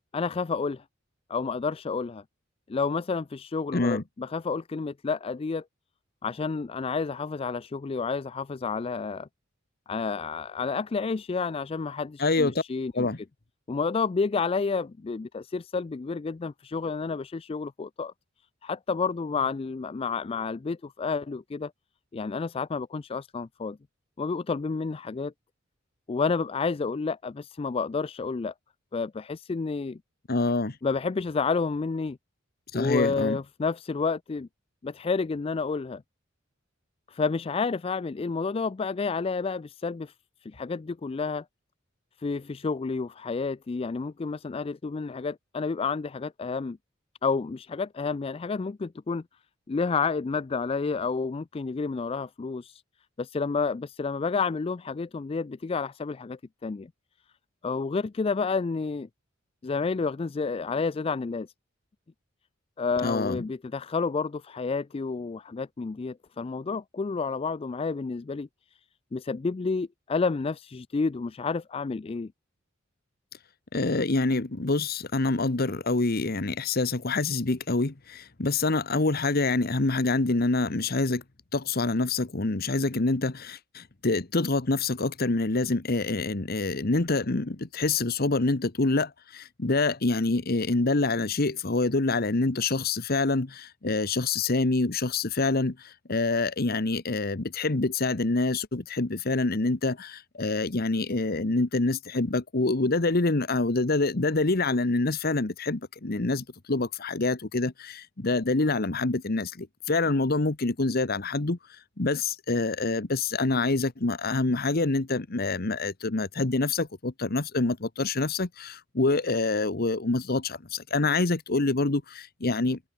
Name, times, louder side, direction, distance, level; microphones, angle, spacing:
voice 1, 0.1-0.8 1.3-2.2 2.7-5.6 6.2-9.3 9.9-13.1 13.7-18.1 18.6-21.7 22.1-23.8 24.2-25.3 26.1-28.5 28.9-30.0 30.8-32.2 32.7-34.5 34.8-36.0 37.1-40.1 40.4-41.4 42.2-46.8 47.2-49.2 49.7-52.8 53.2-56.9 57.6-59.1 59.6-61.5 62.8-68.5 69.1-72.3, left 4 dB, 30° left, 0.3 m, -30 dB
voice 2, 3.7-4.0 12.2-12.6 12.9-13.2 30.3-30.8 32.7-33.4 63.0-63.4 73.7-81.2 81.5-111.6 112.0-122.8, left 3 dB, 50° left, 1.2 m, -26 dB
head